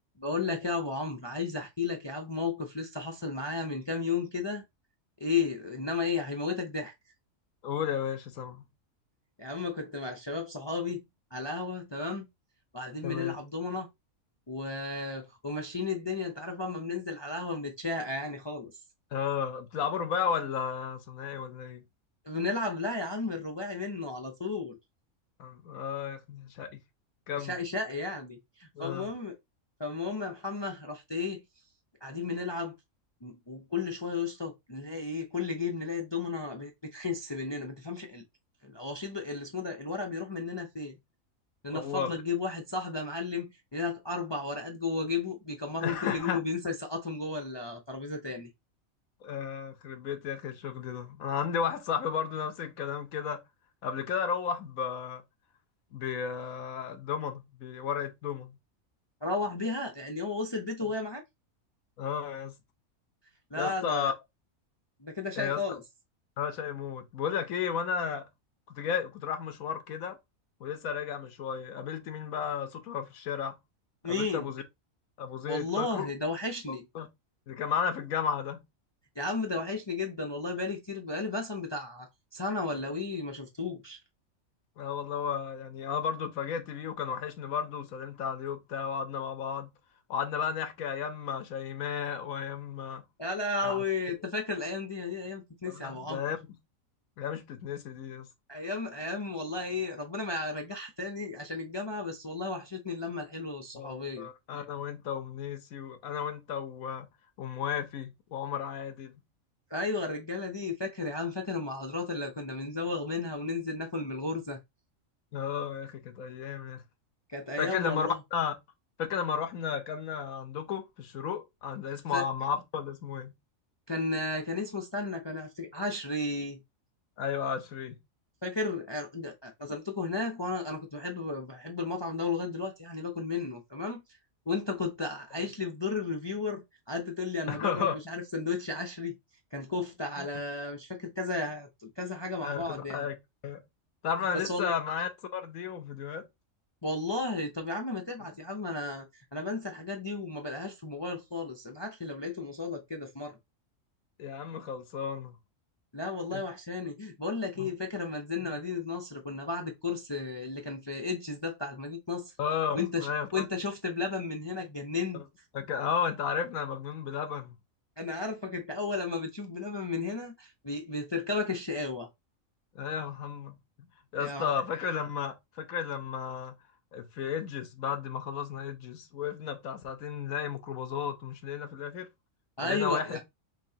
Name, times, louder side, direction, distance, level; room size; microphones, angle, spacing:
voice 1, 0.2-4.6 5.2-6.9 9.4-11.0 11.3-12.3 12.7-13.9 14.5-18.7 22.2-24.8 27.4-29.3 29.8-31.4 32.0-32.7 33.2-38.2 38.6-41.0 41.6-48.5 59.2-61.2 63.5-64.1 65.0-65.8 74.0-74.5 75.5-76.8 79.2-84.0 93.2-96.2 98.5-104.3 109.7-114.6 117.3-118.2 122.1-122.2 123.9-126.6 128.4-134.0 134.5-139.1 139.5-143.1 144.3-144.7 146.8-149.1 149.3-153.4 155.9-162.3 162.7-165.2 168.0-172.1 174.1-174.5 182.6-183.2, left 3 dB, 30° left, 0.5 m, -34 dB
voice 2, 7.6-8.6 13.0-13.3 19.1-21.8 25.4-26.7 27.3-27.5 28.7-29.1 41.7-42.1 45.8-46.4 49.2-53.4 53.8-55.2 55.9-58.5 60.8-60.9 62.0-62.5 63.5-64.1 65.4-65.8 66.4-68.3 68.7-70.2 70.6-73.6 74.0-74.6 75.2-76.1 76.9-77.1 77.5-78.6 84.8-89.7 90.1-93.0 93.6-93.8 95.7-96.6 97.2-98.3 103.7-107.1 107.4-109.1 115.3-116.8 117.6-118.5 119.0-123.3 127.2-128.0 129.7-129.8 137.5-137.9 140.2-140.3 142.4-143.1 143.4-143.6 144.0-146.2 154.2-155.3 156.3-156.4 157.6-157.7 158.4-158.5 162.4-163.4 165.1-165.2 165.5-167.5 172.7-173.6 174.1-176.5 176.9-182.1 182.6-183.2, left 7 dB, 90° left, 1.2 m, -33 dB
6.0 x 2.7 x 2.8 m
omnidirectional pair, 1.4 m